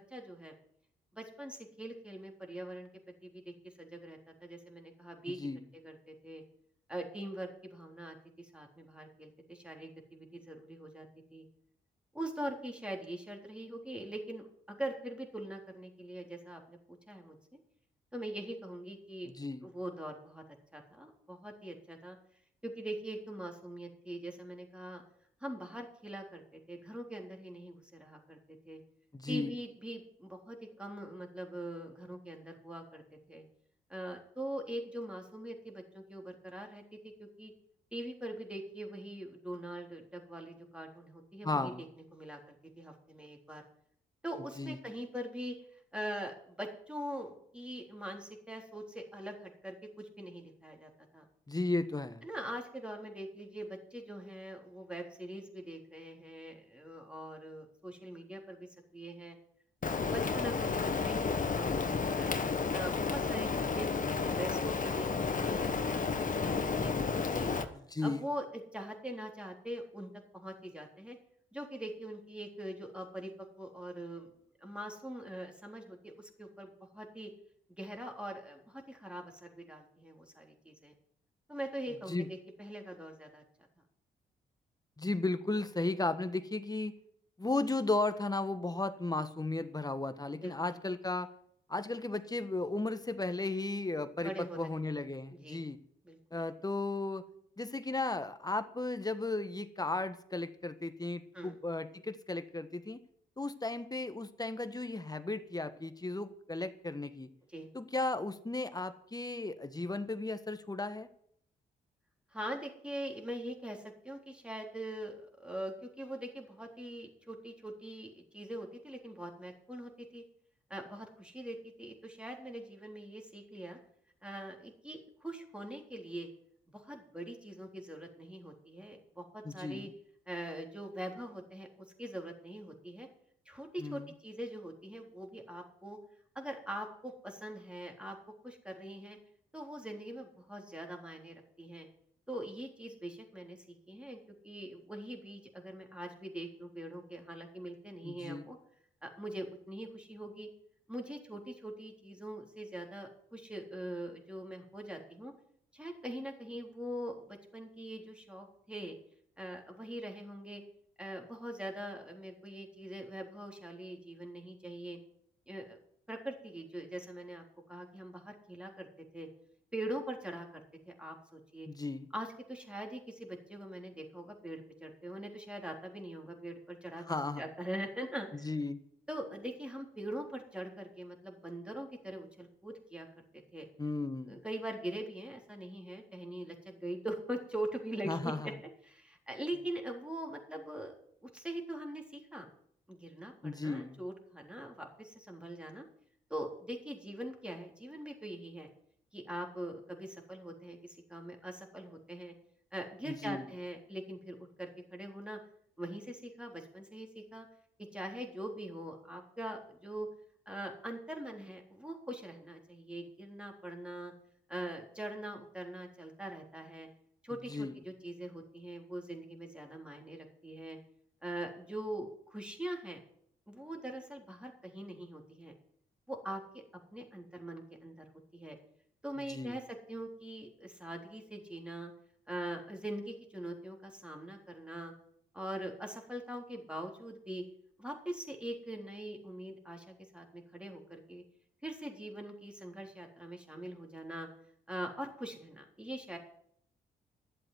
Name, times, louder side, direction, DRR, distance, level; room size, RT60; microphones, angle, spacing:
voice 1, 0.1-0.5 1.1-2.9 3.2-5.5 5.7-6.4 6.9-11.1 11.3-11.4 12.1-16.8 17.1-17.6 18.1-19.3 19.6-20.4 20.7-22.2 22.6-25.0 25.4-28.8 29.3-33.5 33.9-37.5 37.9-41.9 42.1-43.6 44.2-45.6 45.9-51.3 52.2-59.4 59.8-62.3 62.7-66.0 66.3-67.5 68.0-71.2 71.5-73.3 73.6-74.3 74.6-77.3 77.8-80.9 81.5-83.4 90.4-90.5 94.2-94.8 95.4-95.6 96.0-96.4 101.3-101.5 107.5-107.7 112.3-120.2 120.7-123.8 124.2-126.3 126.7-129.9 130.3-131.7 132.0-133.1 133.5-136.0 136.4-138.2 138.4-139.2 139.5-141.9 142.3-148.6 149.0-150.5 150.9-155.3 155.7-158.9 159.4-160.6 161.0-165.0 165.5-165.8 166.1-169.3 169.7-171.7 172.1-177.0 177.4-178.5 179.1-183.2 183.5-183.7 184.2-188.5 188.8-190.9 191.2-192.5 192.9-195.9 196.3-198.7 199.1-202.3 202.7-205.4 205.8-207.5 207.8-210.1 210.5-214.1 214.5-216.9 217.2-220.8 221.2-223.0 223.5-225.5 226.1-226.6 226.9-228.6 229.0-231.9 232.3-234.9 235.3-237.4 237.8-241.2 241.6-244.3 244.7-246.2, right 1 dB, 5° right, 2 dB, 3.7 m, -43 dB
voice 2, 5.3-5.6 19.4-19.7 29.1-29.5 41.4-41.8 44.6-44.8 51.5-52.3 67.7-68.2 82.1-82.3 85.0-87.0 87.4-91.3 91.7-95.8 96.3-97.2 97.6-103.0 103.4-107.3 107.7-111.1 129.4-129.9 133.8-134.1 148.0-148.5 171.6-172.1 177.1-177.4 178.4-178.8 183.8-184.4 188.1-188.5 193.4-194.0 203.1-203.4 217.5-217.7 229.3-229.6, left 2 dB, 20° left, 11 dB, 1.4 m, -35 dB
Rain, 59.8-67.6, left 4 dB, 40° left, 1.4 m, -32 dB
12.5 x 7.6 x 8.0 m, 0.67 s
hypercardioid pair, 45°, 21 cm